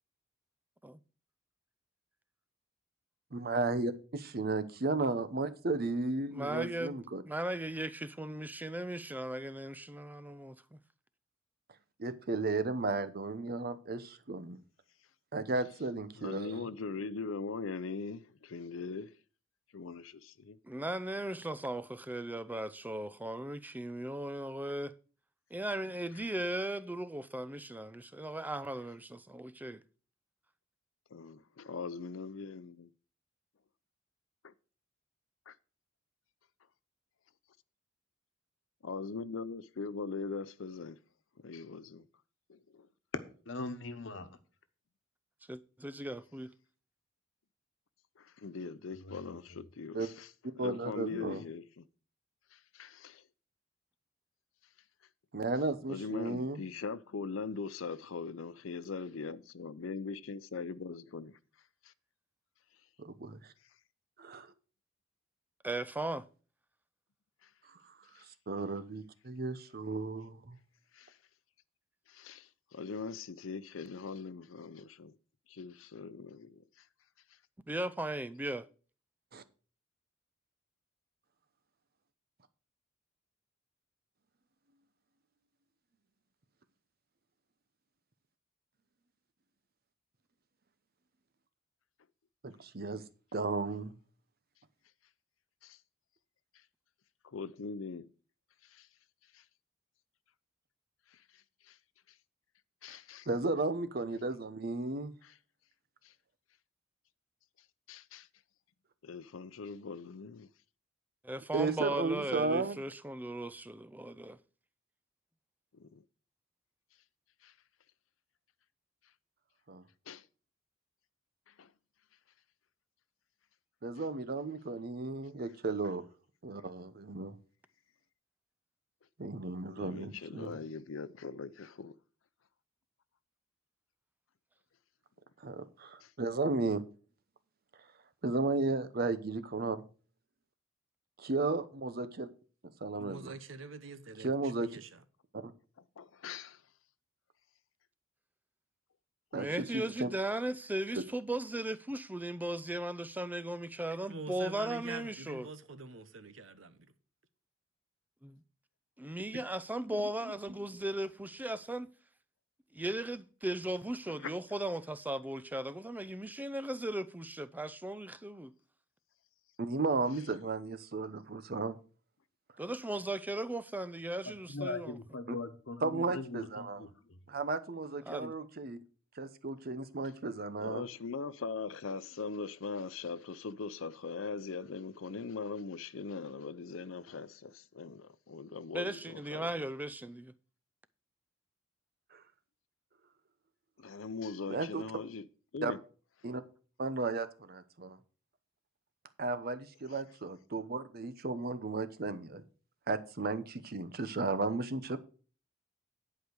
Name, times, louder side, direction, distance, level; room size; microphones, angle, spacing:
voice 1, 3.3-7.2 12.0-14.6 15.3-16.6 49.9-50.1 50.6-51.4 55.3-56.6 63.0-63.5 64.2-64.5 67.9-68.0 68.5-70.6 79.3-79.4 92.4-93.0 93.3-94.0 102.9-103.0 103.3-105.1 111.5-112.8 119.7-119.8 123.8-126.0 126.4-127.4 129.2-130.5 135.4-136.8 138.2-139.8 141.2-142.3 142.8-143.3 144.2-144.7 145.4-145.5 149.3-149.5 149.7-150.1 169.6-171.8 175.3-175.4 175.8-176.9 177.3-178.8 179.2-180.8 192.1-192.2 194.5-194.8 195.6-195.7 196.2-196.4 196.8-198.0 199.2-202.4 202.9-205.0, right 3 dB, 50° right, 0.8 m, -34 dB
voice 2, 6.3-6.9 7.3-10.8 20.6-24.9 25.5-29.8 45.5-46.5 65.6-66.3 77.7-78.7 111.2-114.4 149.3-155.5 158.2-158.4 159.0-161.9 162.7-168.5 172.6-174.9 178.1-178.3 188.7-190.3, right 1 dB, 10° right, 0.4 m, -37 dB
voice 3, 16.2-19.1 19.7-20.6 31.1-32.9 34.4-34.5 35.5-35.6 38.8-41.0 41.4-42.1 42.5-42.9 48.2-50.3 50.5-51.9 52.5-53.2 55.9-61.3 61.8-61.9 67.4-67.5 68.1-68.2 70.9-71.2 72.1-75.2 75.5-76.5 95.6-95.8 97.2-98.1 98.6-98.9 99.3-99.4 101.1-101.8 102.8-103.3 105.2-105.3 106.0-106.1 107.9-108.3 109.0-110.5 115.7-116.0 117.4-117.5 120.1-120.2 121.5-121.7 129.7-131.9 136.0-136.1 146.0-146.6 164.2-164.3 180.6-189.5 193.8-195.3 195.5-195.8 199.9-200.0, left 4 dB, 85° left, 0.6 m, -41 dB
voice 4, 43.4-44.4 49.0-49.4 174.2-177.2, left 3 dB, 65° left, 1.2 m, -41 dB
voice 5, 143.0-145.0 154.1-156.9 159.9-160.8, right 3 dB, 75° right, 1.0 m, -46 dB
10.5 x 5.0 x 6.3 m
head